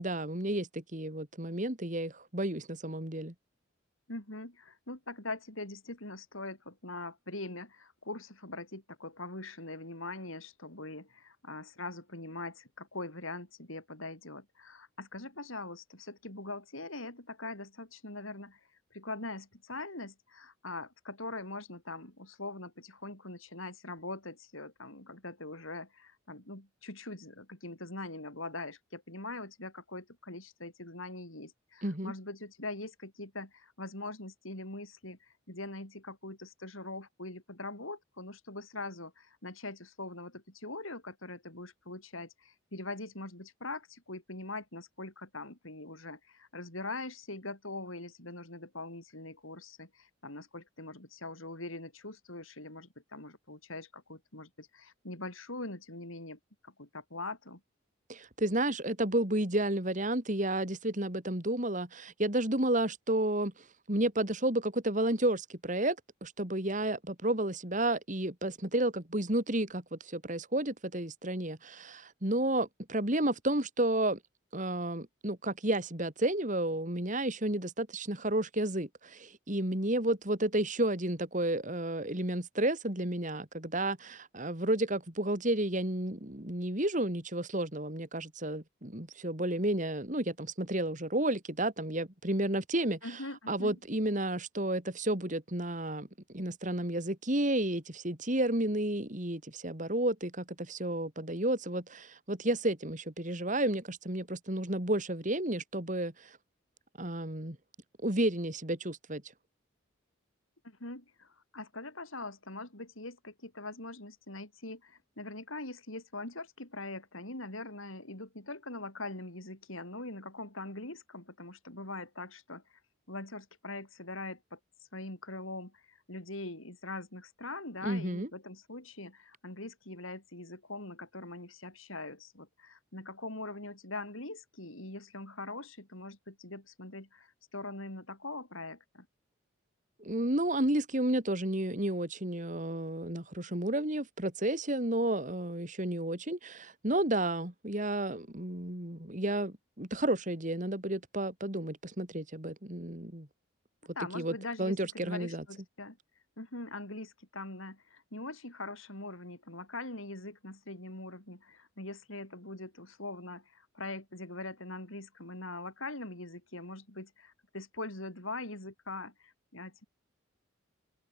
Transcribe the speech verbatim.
Да, у меня есть такие вот моменты, я их боюсь на самом деле. Мгм. Ну, тогда тебе действительно стоит вот на время курсов обратить такое повышенное внимание, чтобы, а, сразу понимать, какой вариант тебе подойдет. А скажи, пожалуйста, все-таки бухгалтерия- это такая достаточно, наверно, прикладная специальность, а, в которой можно там условно потихоньку начинать работать, э, там, когда ты уже там, ну, чуть-чуть з какими-то знаниями обладаешь. Как я понимаю, у тебя какое-то количество этих знаний есть. Мгм. Может быть, у тебя есть какие-то возможности или мысли, где найти какую-то стажировку или подработку, ну, чтобы сразу начать условно вот эту теорию, которую ты будешь получать, переводить, может быть, в практику и понимать, насколько там ты уже разбираешься и готова, или тебе нужны дополнительные курсы, там, насколько ты, может быть, ся уже уверенно чувствуешь, или, может быть, там уже получаешь какую-то, может быть, небольшую, но тем не менее какую-то оплату. Ты знаешь, это был бы идеальный вариант, и я действительно об этом думала. Я даже думала, что мне подошел бы какой-то волонтерский проект, чтобы я попробовала себя и посмотрела как бы изнутри, как вот всё происходит в этой стране. Но проблема в том, что, э, ну, как я себя оцениваю, у меня еще недостаточно хорош язык. И мне вот вот это еще один такой, э, элемент стресса для меня, когда, э, вроде как в бухгалтерии я н не вижу ничего сложного. Мне кажется, м, всё более-менее, ну, я там смотрела уже ролики, да, там я примерно в теме. Мгм, А мгм. вот именно, что это всё будет на иностранном языке, и эти все термины, и эти все обороты, и как это всё подается. Вот вот я с этим еще переживаю. Мне кажется, мне просто нужно больше времени, чтобы, ам, увереннее себя чувствовать. Мгм. А скажи, пожалуйста, может быть, есть какие-то возможности найти наверняка, если есть волонтерские проекты, они, наверное, идут не только на локальном языке, но и на каком-то английском, потому что бывает так, что волонтерский проект собирает под своим крылом людей из разных стран, да, и Мгм. в этом случае английский является языком, на котором они все общаются. Вот на каком уровне у тебя английский? И если он хороший, то, может быть, тебе посмотреть в сторону именно такого проекта? Ну, английский у меня тоже не не очень, э, на хорошем уровне, в процессе, но, э, еще не очень. Но да, я, м, я это хорошая идея, надо будет по подумать, посмотреть об эт м, вот Да, такие может быть, вот даже если ты волонтерские говоришь, что у организации. тебя, мгм, английский там на не очень хорошем уровне, там локальный язык на среднем уровне, но если это будет условно проект, где говорят и на английском, и на локальном языке, может быть, как-то используя два языка, а, те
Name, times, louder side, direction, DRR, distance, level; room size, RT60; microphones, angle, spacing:
voice 1, 0.0-3.3 31.8-32.1 58.1-63.5 63.9-66.0 66.2-74.2 74.5-93.0 93.5-96.1 96.3-106.3 107.0-107.6 108.0-109.2 127.8-128.3 140.0-153.3 154.1-155.4, right 1 dB, 40° right, 3.0 m, -31 dB
voice 2, 4.1-18.6 18.9-57.6 93.0-93.8 110.6-122.6 123.1-124.6 124.9-139.1 153.9-156.0 156.4-169.9, left 2 dB, 85° left, 7.9 m, -42 dB
open air
head